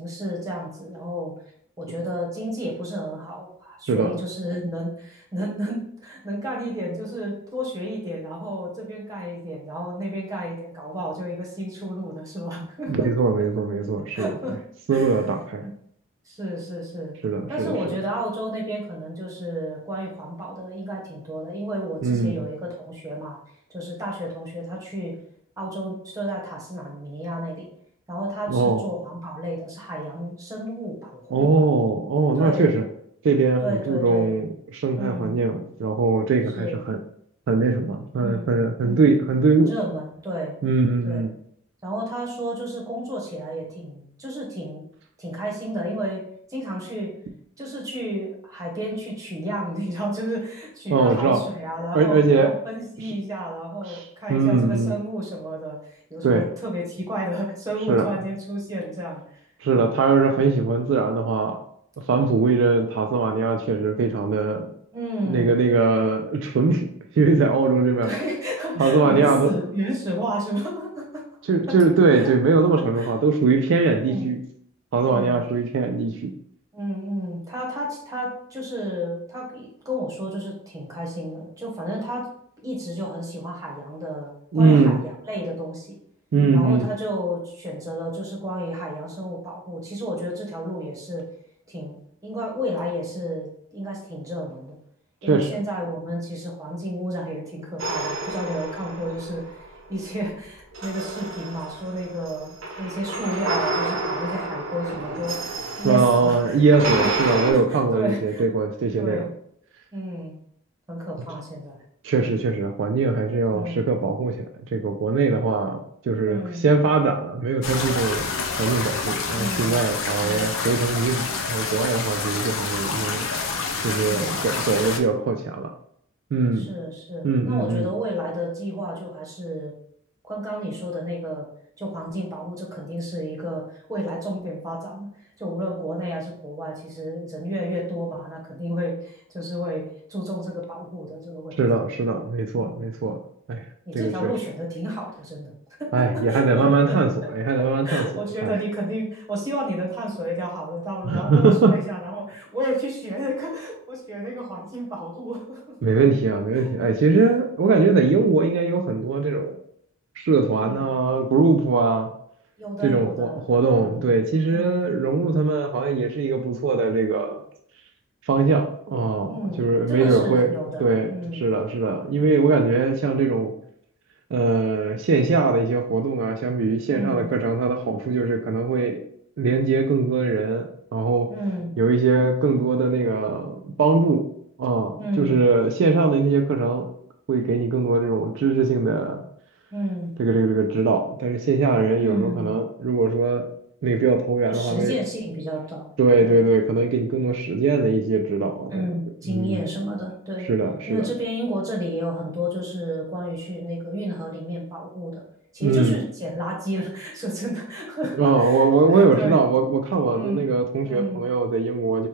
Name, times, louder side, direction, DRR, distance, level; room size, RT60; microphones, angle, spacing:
voice 1, 0.0-1.3 1.8-13.1 14.1-14.6 14.9-15.1 15.6-15.7 16.2-17.1 17.5-23.4 23.7-25.2 25.6-27.7 28.1-31.6 32.4-32.7 33.6-34.3 35.0-35.3 36.5-36.8 38.2-38.5 38.8-39.1 39.6-40.5 41.0-41.3 41.8-44.8 45.2-46.2 46.5-47.2 47.6-59.2 59.7-60.0 64.9-65.6 68.0-71.2 71.7-71.8 72.1-72.3 72.8-73.2 74.0-74.3 75.0-75.4 76.7-82.3 82.6-86.0 86.5-91.3 91.7-94.8 95.2-99.6 99.9-108.5 109.0-109.3 109.9-110.3 110.9-111.8 112.2-112.4 113.5-113.8 116.3-116.6 119.4-119.8 120.2-120.6 124.1-124.4 126.5-129.7 130.2-131.5 131.8-135.1 135.4-141.5 142.6-142.9 143.9-145.5 145.8-155.8 156.6-156.9 158.1-158.3 160.5-161.0 162.6-163.4 163.8-164.1 164.5-164.9 169.3-171.4 176.9-177.3 181.3-181.8 185.0-185.4 189.7-190.1 191.9-192.5 194.5-195.9 196.2-196.4 198.7-200.5 200.9-205.2 205.5-209.4 210.1-210.5 210.8-211.2, equal, 15° right, -3 dB, 0.9 m, -31 dB
voice 2, 12.9-14.3 14.9-15.7 17.2-18.0 22.0-22.4 28.5-28.8 31.3-32.8 33.2-37.0 37.5-39.7 40.6-41.3 50.9-51.4 51.9-52.5 53.0-53.1 53.9-54.0 54.3-54.9 56.2-56.4 57.9-58.1 59.6-61.6 62.1-64.7 65.3-66.9 67.2-68.1 68.8-69.5 71.5-74.4 74.9-76.3 84.5-85.0 86.3-86.9 95.2-95.5 105.8-109.3 112.0-114.4 114.7-118.3 118.6-123.3 123.8-125.7 126.3-126.7 127.2-127.9 141.6-143.2 143.5-143.7 143.9-144.3 145.9-148.1 148.4-148.5 151.1-151.8 155.8-159.6 160.2-162.1 162.8-167.4 168.3-170.5 170.8-173.5 174.3-179.0 179.4-181.3 181.8-184.3 184.6-186.9 187.3-189.2 190.2-193.5 193.8-195.0 196.0-198.8 199.3-199.6 200.5-201.1 205.6-206.0 208.1-212.1, right 4 dB, 65° right, 4 dB, 0.3 m, -21 dB
sound 1, 97.8-99.8 100.7-107.5, right 2 dB, 85° right, 0.8 m, -30 dB
sound 2, 117.6-125.0, left 4 dB, 70° left, 0.5 m, -28 dB
4.3 x 2.2 x 3.1 m, 0.65 s
head